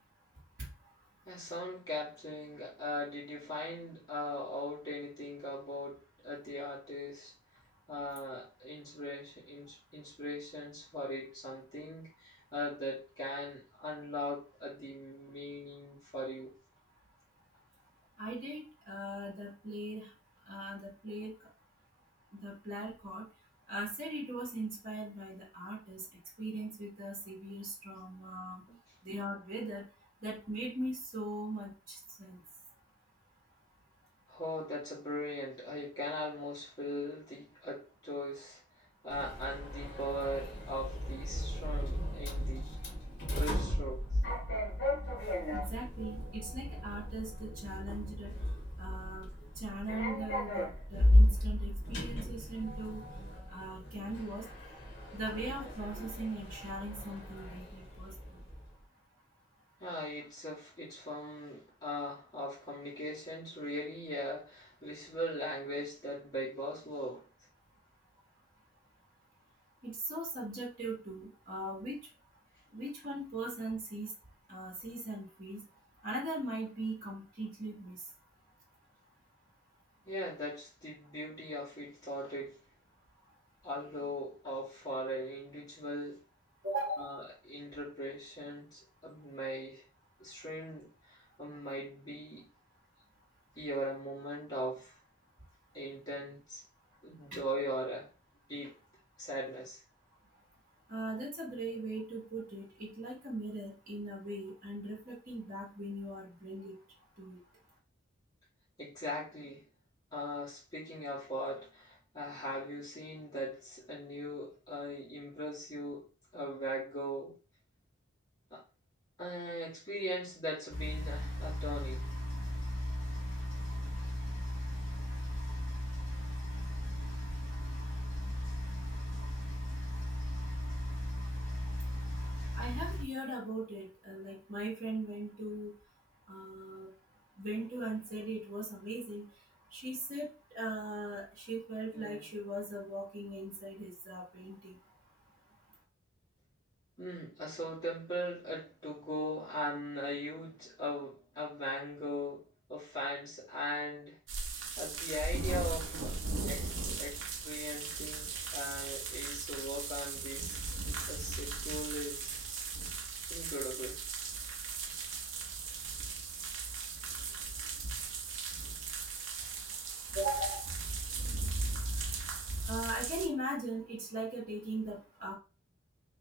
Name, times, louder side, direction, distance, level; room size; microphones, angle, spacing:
voice 1, 1.2-7.3 7.9-16.5 28.7-28.8 34.3-42.7 43.2-44.0 59.8-67.2 80.0-82.6 83.6-86.2 87.0-89.8 90.2-92.5 93.6-95.0 95.7-96.6 97.0-98.1 98.5-98.7 99.2-99.8 108.8-109.6 110.1-116.1 116.3-117.4 118.5-118.6 119.2-122.1 141.9-142.3 147.0-154.2 154.8-156.2 156.4-156.7 157.0-160.6 161.1-162.6 163.3-164.0 171.9-172.1, equal, 20° left, 2.1 m, -40 dB
voice 2, 18.2-18.6 18.9-20.1 20.5-21.3 22.3-23.3 23.7-26.0 26.4-28.6 29.0-29.9 30.2-32.4 45.5-48.3 48.8-49.3 49.6-53.0 53.5-54.5 55.1-58.4 69.8-72.0 72.7-74.1 74.5-75.6 76.0-78.0 86.6-87.1 97.3-97.4 100.9-106.8 107.2-107.4 132.5-135.7 136.3-136.9 137.4-139.3 139.7-144.8 170.1-170.7 172.7-175.3, right 1 dB, 45° right, 1.6 m, -40 dB
Sliding door, 39.1-58.7, left 1 dB, 60° left, 1.2 m, -34 dB
sound 1, 120.7-133.0, equal, 40° left, 1.7 m, -37 dB
sound 2, 154.3-173.3, right 3 dB, 75° right, 0.6 m, -38 dB
3.4 x 3.0 x 3.0 m
head